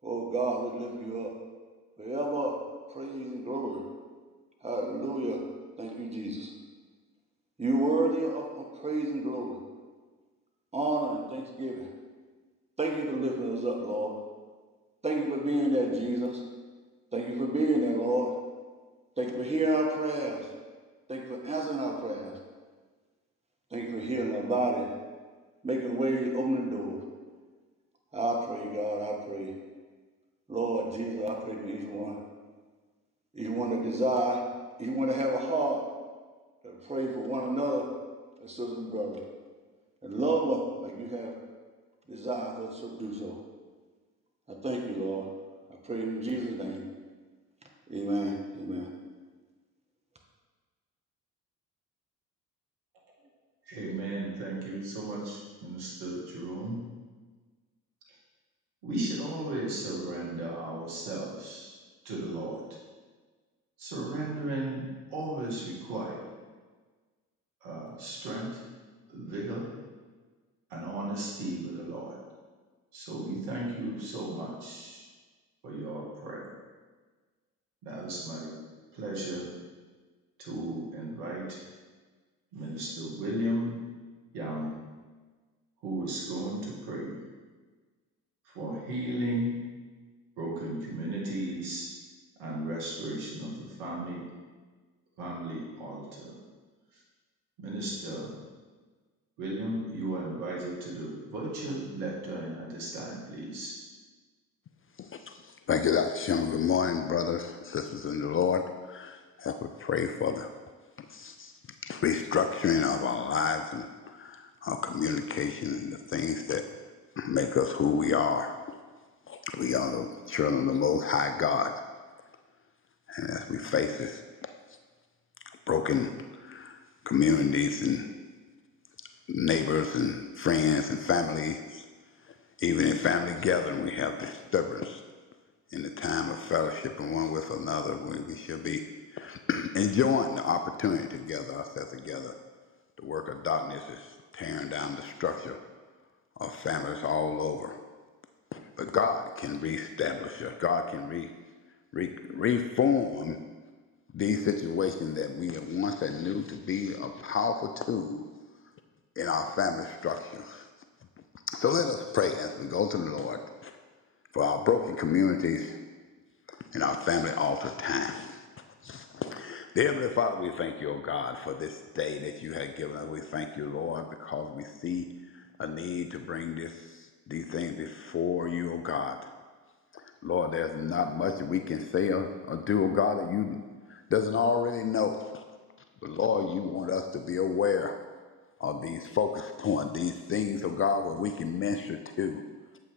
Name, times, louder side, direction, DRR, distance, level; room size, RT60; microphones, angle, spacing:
voice 1, 0.0-1.3 2.0-2.5 2.9-3.8 4.6-5.4 5.8-6.5 7.6-9.5 10.7-11.9 12.8-14.1 15.0-16.4 17.1-18.3 19.2-20.4 21.1-22.3 23.7-24.8 25.6-27.0 28.1-29.5 30.5-32.2 33.3-34.4 34.8-35.8 36.6-37.8 38.4-39.2 40.0-41.3 42.1-43.4 44.5-45.3 45.8-46.8 47.9-48.9, right 1 dB, 15° right, 1 dB, 1.6 m, -30 dB
voice 2, 53.7-56.8 58.1-58.2 58.8-61.8 62.0-62.6 63.8-66.3 67.6-68.6 69.1-69.6 70.7-72.2 72.9-75.1 75.6-76.5 77.8-78.5 78.9-79.5 80.4-81.6 82.5-83.8 84.3-84.7 85.8-87.2 88.4-89.6 90.4-91.9 92.4-94.2 95.2-96.4 96.9-97.0 97.6-98.3 99.4-103.8, right 1 dB, 75° right, -3 dB, 2.1 m, -35 dB
voice 3, 105.7-110.5 111.1-111.5 111.8-113.9 114.1-116.6 117.2-118.8 119.3-121.7 123.1-124.2 125.7-126.1 126.4-126.8 127.1-128.1 129.3-131.8 132.6-135.0 135.7-138.8 139.1-142.3 143.0-144.1 144.3-145.6 146.4-147.8 148.5-151.3 151.9-153.4 154.1-158.2 159.2-160.6 161.5-163.7 164.3-165.8 166.7-168.4 168.8-175.1 175.6-176.7 177.3-179.2 180.2-183.6 183.9-185.4 186.0-188.0 188.6-192.4, left 7 dB, 30° left, 8 dB, 0.4 m, -29 dB
7.7 x 5.5 x 3.7 m, 1.4 s
hypercardioid pair, 50°, 41 cm